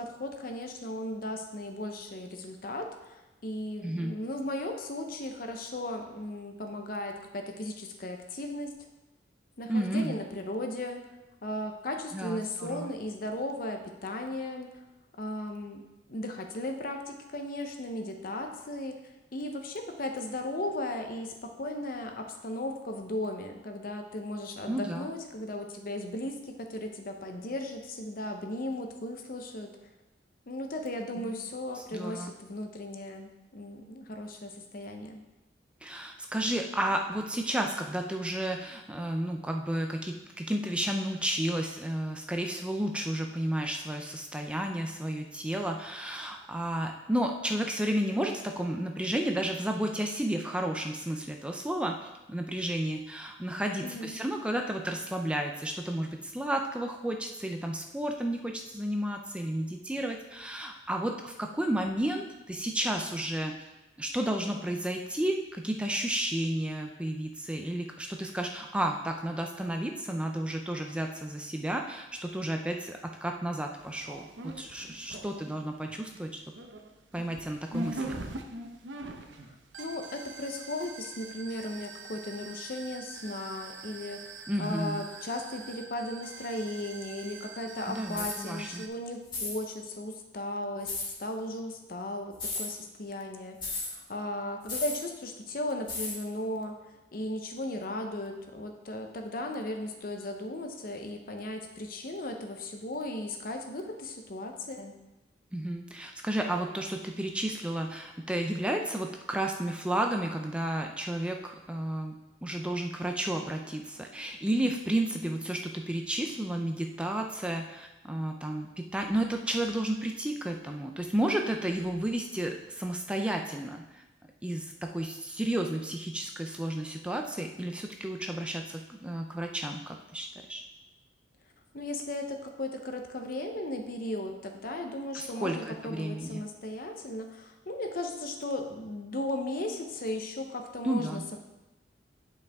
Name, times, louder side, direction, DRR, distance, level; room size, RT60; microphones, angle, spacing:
voice 1, 0.0-8.7 9.6-11.0 11.4-14.8 15.2-15.8 16.1-19.0 19.3-29.7 30.5-35.2 53.8-54.2 79.4-96.8 97.1-104.9 131.7-141.4, left 1 dB, 50° left, 5 dB, 0.8 m, -36 dB
voice 2, 3.8-4.2 9.7-10.1 12.1-12.9 24.7-25.1 31.2-31.3 31.8-32.3 35.8-63.7 64.0-76.3 77.1-78.2 84.5-85.0 87.9-88.8 105.5-124.0 124.4-130.6 135.1-136.4 140.8-141.2, right 1 dB, 5° right, 3 dB, 0.4 m, -32 dB
sound 1, 73.8-75.5 75.7-88.9, right 2 dB, 85° right, 0.7 m, -43 dB
sound 2, 88.1-88.4 89.3-89.6 90.9-91.1 92.3-92.7 93.6-93.9 94.7-95.0 95.9-96.2, left 3 dB, 25° left, 1.9 m, -34 dB
9.1 x 5.5 x 3.5 m, 1.0 s
head